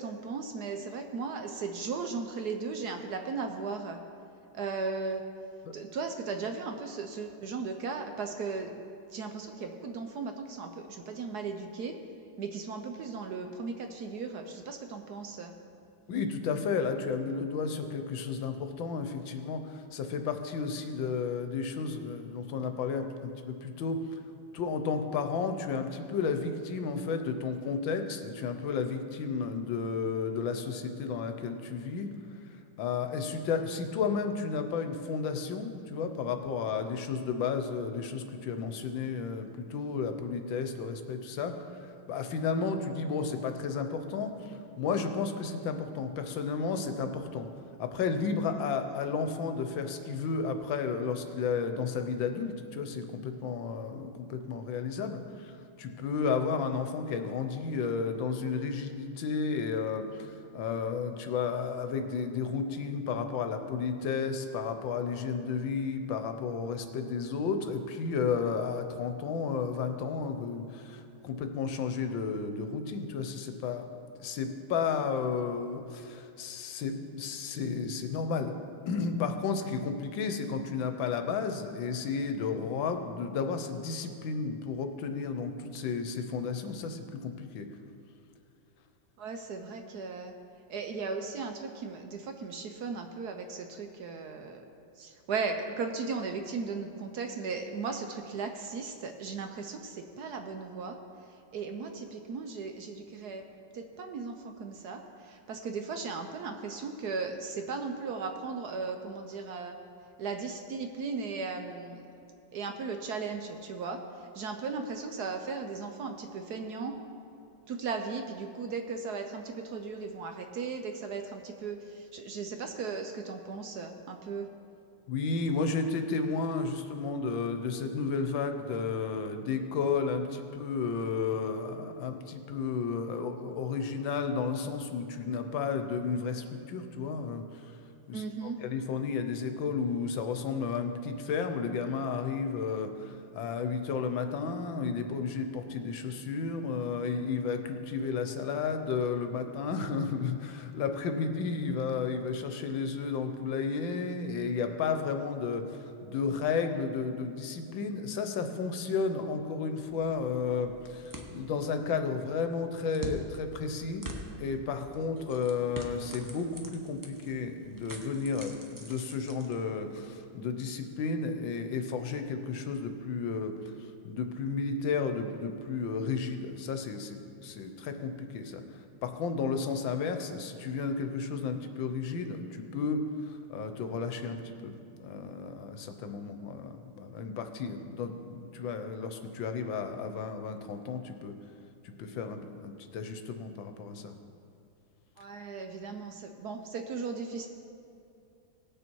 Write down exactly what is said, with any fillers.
on pense, mais c'est vrai que moi, cette jauge entre les deux, j'ai un peu de la peine à voir. Euh, toi, est-ce que tu as déjà vu un peu ce, ce genre de cas? Parce que j'ai l'impression qu'il y a beaucoup d'enfants maintenant qui sont un peu, je ne veux pas dire mal éduqués, mais qui sont un peu plus dans le premier cas de figure. Je ne sais pas ce que tu en penses. Oui, tout à fait. Là, tu as mis le doigt sur quelque chose d'important. Effectivement, ça fait partie aussi de, des choses dont on a parlé un, un petit peu plus tôt. Toi, en tant que parent, tu es un petit peu la victime en fait de ton contexte. Tu es un peu la victime de, de la société dans laquelle tu vis. Euh, et si, si toi-même tu n'as pas une fondation, tu vois, par rapport à des choses de base, des choses que tu as mentionnées euh, plus tôt, la politesse, le respect, tout ça, bah, finalement, tu dis bon, c'est pas très important. Moi, je pense que c'est important. Personnellement, c'est important. Après, libre à, à l'enfant de faire ce qu'il veut après, lorsqu'il est dans sa vie d'adulte, tu vois, c'est complètement, euh, complètement réalisable. Tu peux avoir un enfant qui a grandi euh, dans une rigidité, et, euh, euh, tu vois, avec des, des routines par rapport à la politesse, par rapport à l'hygiène de vie, par rapport au respect des autres, et puis euh, à trente ans, euh, vingt ans, euh, complètement changer de, de routine, tu vois, c'est pas... C'est pas, euh, c'est normal. Par contre, ce qui est compliqué, c'est quand tu n'as pas la base et essayer d'avoir cette discipline pour obtenir donc toutes ces, ces fondations, ça c'est plus compliqué. Ouais, c'est vrai que et il y a aussi un truc qui me, des fois qui me chiffonne un peu avec ce truc. Euh... Ouais, comme tu dis, on est victime de notre contexte, mais moi, ce truc laxiste, j'ai l'impression que c'est pas la bonne voie. Et moi, typiquement, j'éduquerais peut-être pas mes enfants comme ça, parce que des fois, j'ai un peu l'impression que c'est pas non plus leur apprendre, euh, comment dire, euh, la discipline et, euh, et un peu le challenge, tu vois. J'ai un peu l'impression que ça va faire des enfants un petit peu feignants toute la vie, puis du coup, dès que ça va être un petit peu trop dur, ils vont arrêter, dès que ça va être un petit peu... Je ne sais pas ce que, ce que tu en penses, un peu. Oui, moi j'ai été témoin justement de, de cette nouvelle vague d'écoles un petit peu, euh, un petit peu euh, originale dans le sens où tu n'as pas de, une vraie structure, tu vois. Mm-hmm. En Californie, il y a des écoles où ça ressemble à une petite ferme, le gamin arrive euh, à huit heures le matin, il n'est pas obligé de porter des chaussures, euh, il, il va cultiver la salade euh, le matin, l'après-midi il va, il va chercher les œufs dans le poulailler, et il n'y a pas vraiment de, de règles, de, de discipline. Ça, ça fonctionne encore une fois euh, dans un cadre vraiment très, très précis, et par contre euh, c'est beaucoup plus compliqué de venir de ce genre de, de discipline et, et forger quelque chose de plus, euh, de plus militaire, de, de plus euh, rigide. Ça, c'est très compliqué, ça. Par contre, dans le sens inverse, si tu viens de quelque chose d'un petit peu rigide, tu peux euh, te relâcher un petit peu euh, à certains moments. Euh, une partie, dans, tu vois, lorsque tu arrives à, à vingt, trente ans, tu peux, tu peux faire un, un petit ajustement par rapport à ça. Ouais, évidemment. Bon, c'est toujours difficile.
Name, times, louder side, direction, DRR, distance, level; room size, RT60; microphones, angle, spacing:
voice 1, 0.0-4.0 4.5-5.2 5.7-12.0 12.4-15.5 89.2-90.3 90.7-94.6 95.0-101.0 101.5-103.4 103.7-109.8 110.2-112.1 112.5-116.9 117.7-124.5 138.1-138.6 195.2-197.5, right 4 dB, 65° right, 5 dB, 1.1 m, -37 dB
voice 2, 16.1-24.0 24.5-32.1 32.8-41.7 42.1-47.5 47.8-55.5 55.8-73.9 74.2-78.6 78.9-87.7 125.1-137.7 138.1-138.2 138.6-164.1 164.4-173.5 174.0-178.6 179.0-184.7 185.0-191.3 191.8-194.1, left 5 dB, 75° left, 7 dB, 1.5 m, -32 dB
sound 1, 159.8-170.1, equal, 25° right, 0.4 m, -46 dB
18.5 x 6.8 x 4.5 m, 2.7 s
omnidirectional pair, 2.2 m